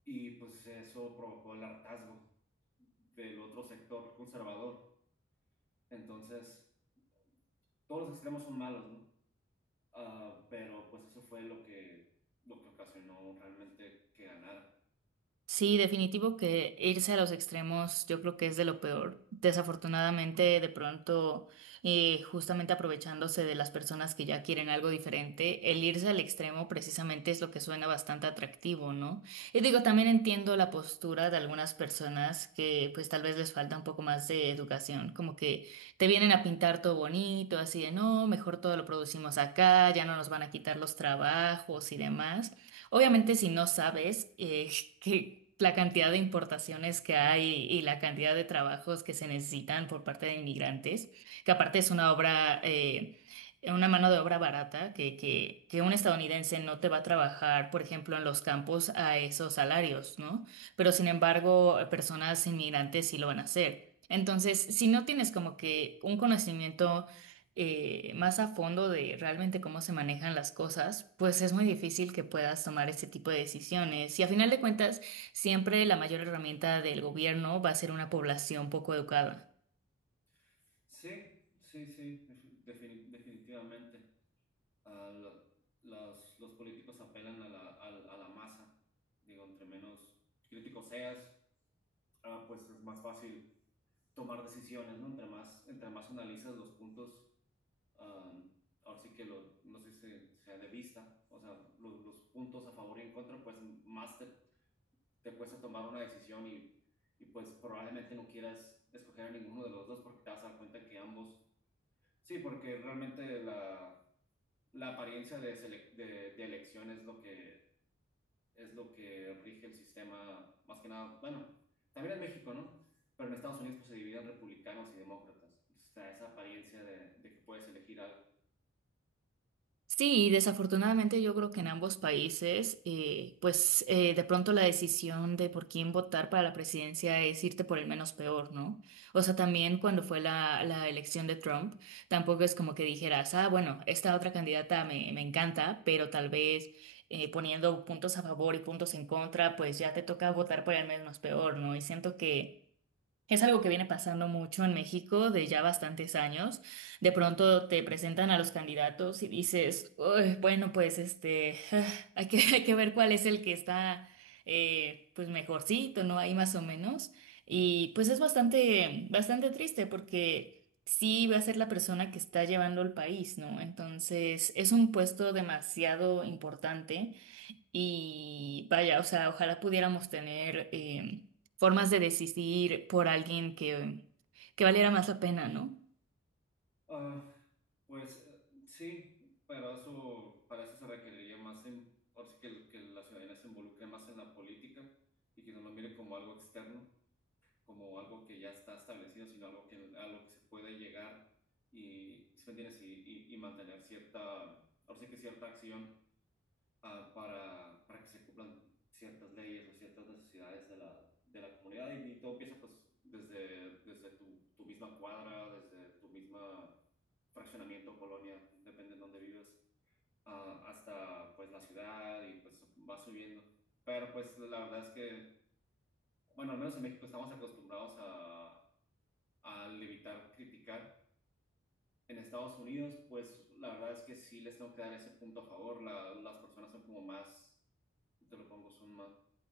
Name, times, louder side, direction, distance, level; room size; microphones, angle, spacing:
voice 1, 0.1-2.2 2.8-4.8 5.9-6.6 7.9-9.0 9.9-12.0 12.4-14.7 80.4-80.5 80.9-81.3 81.6-84.0 84.8-85.4 85.8-88.7 89.2-90.1 90.5-91.3 92.2-93.4 94.2-97.2 97.9-98.5 98.8-104.4 105.2-106.7 107.2-111.3 112.2-114.0 114.7-117.6 118.5-121.5 121.9-122.8 123.2-128.2 186.9-187.4 187.9-191.9 192.1-194.9 195.4-196.9 197.7-201.2 201.7-204.6 204.9-205.9 206.8-208.6 208.9-216.7 217.3-219.5 220.3-223.4 223.9-225.3 226.3-228.6 229.4-230.9 232.1-237.5 238.3-239.1, left 1 dB, 10° left, 1.9 m, -50 dB
voice 2, 15.5-63.8 64.1-79.4 130.0-152.5 153.3-170.5 170.9-181.2 181.6-184.0 184.6-185.8, right 8 dB, 85° right, 0.3 m, -31 dB
10.5 x 10.5 x 2.4 m
head